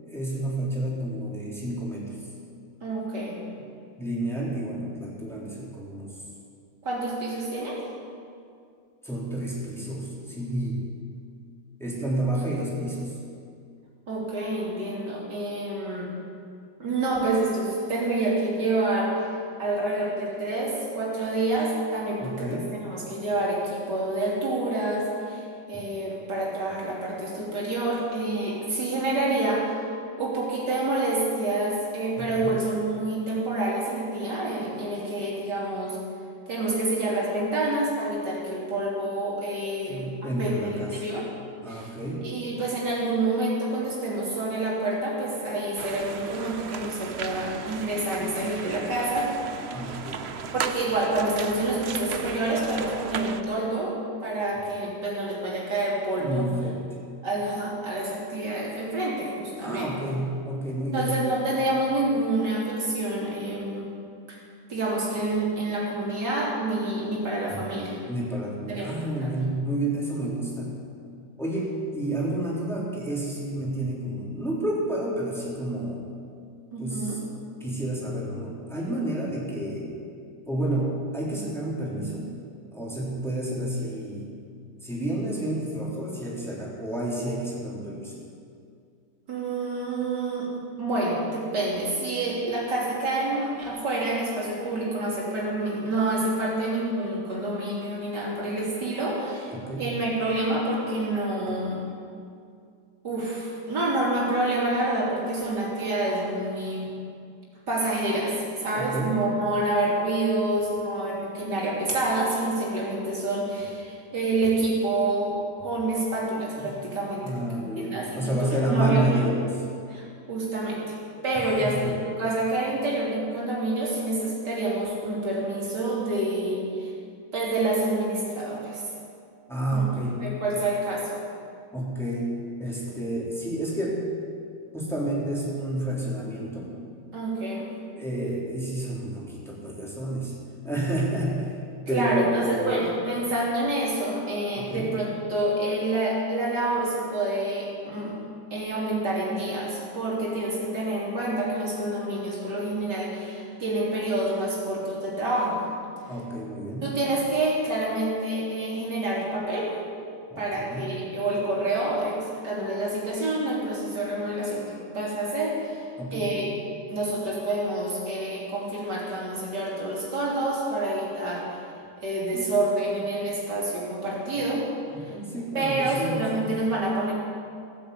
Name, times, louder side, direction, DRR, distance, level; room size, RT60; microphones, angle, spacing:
voice 1, 0.0-2.2 3.5-3.6 4.0-6.2 9.0-10.9 11.8-13.2 22.2-22.7 32.2-32.5 39.8-40.9 41.6-42.3 49.7-50.5 56.2-56.9 59.6-61.2 68.1-70.8 71.4-76.0 76.8-77.2 77.6-79.9 80.5-82.3 82.7-84.2 84.8-88.1 99.5-99.9 108.7-109.2 116.6-116.7 117.2-119.5 121.4-122.0 129.5-130.2 131.7-134.0 134.7-136.7 137.9-140.4 140.6-141.6 141.9-142.9 144.6-144.9 156.1-156.9 160.3-160.9 165.9-166.5 172.3-172.5 174.9-176.3, right 1 dB, ahead, -6 dB, 3.6 m, -30 dB
voice 2, 2.8-3.4 6.8-7.8 14.1-16.1 16.8-19.3 19.6-29.8 30.2-36.0 36.5-41.3 41.7-41.9 42.2-49.3 50.0-50.1 50.5-53.9 54.2-56.5 57.2-59.9 60.9-63.9 64.3-64.4 64.7-67.9 68.7-69.3 76.7-77.2 89.3-90.5 90.8-101.8 103.0-106.9 107.7-119.2 119.9-121.0 121.2-126.9 127.3-128.8 129.7-129.9 130.2-131.1 137.1-137.7 141.9-148.2 148.5-155.6 156.8-159.7 160.4-166.5 166.9-171.6 172.0-174.7 175.0-175.1 175.5-177.1, right 2 dB, 85° right, -4 dB, 3.9 m, -28 dB
sound 1, 45.8-53.4, right 6 dB, 55° right, 0.8 m, -36 dB
16.0 x 10.0 x 8.4 m, 2.3 s
omnidirectional pair, 1.8 m